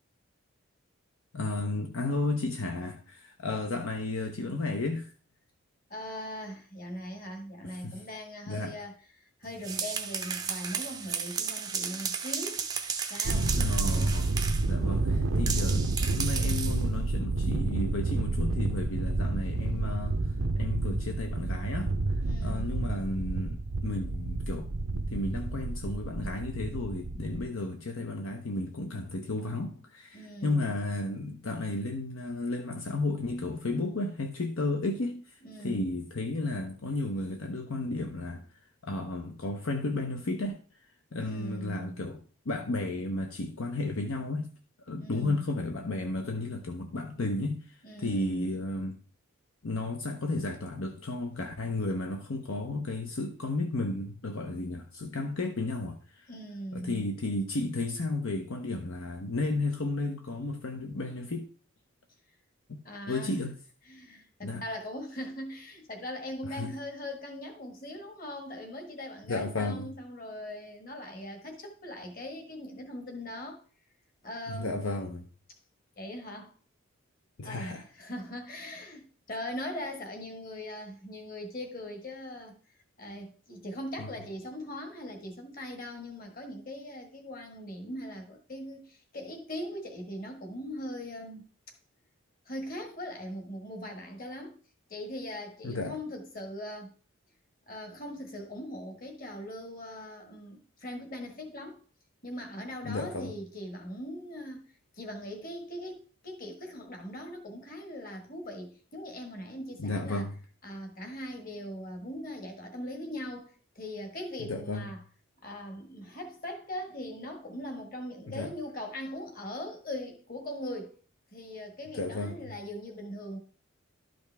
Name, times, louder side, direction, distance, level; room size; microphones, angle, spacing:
voice 1, 1.3-5.1 7.6-8.0 8.5-8.8 13.6-14.3 14.6-21.9 22.4-24.7 25.1-38.4 38.8-40.6 41.1-42.2 42.5-44.5 44.9-49.0 49.6-56.3 56.7-61.5 63.1-63.6 64.4-64.6 66.4-66.7 69.3-69.9 74.5-75.2 77.4-77.8 84.0-84.1 95.6-96.0 102.8-103.3 109.8-110.3 114.4-114.9 118.3-118.5 122.0-122.5, left 2 dB, 70° left, 0.7 m, -33 dB
voice 2, 5.9-12.7 13.1-13.5 22.2-22.7 30.1-30.7 35.4-35.9 41.2-42.0 45.0-45.5 47.8-48.5 56.3-57.0 62.8-63.4 63.8-73.6 74.2-74.7 76.0-76.5 77.4-82.5 83.0-91.4 92.4-94.6 94.9-96.9 97.7-101.8 102.2-104.6 104.9-110.3 110.6-115.0 115.4-120.9 121.3-123.4, left 1 dB, 40° left, 1.6 m, -40 dB
sound 1, 9.5-14.7 15.5-16.8, right 6 dB, 20° right, 0.5 m, -34 dB
Thunder, 13.2-27.5, right 2 dB, 70° right, 0.6 m, -29 dB
11.5 x 5.2 x 3.4 m
head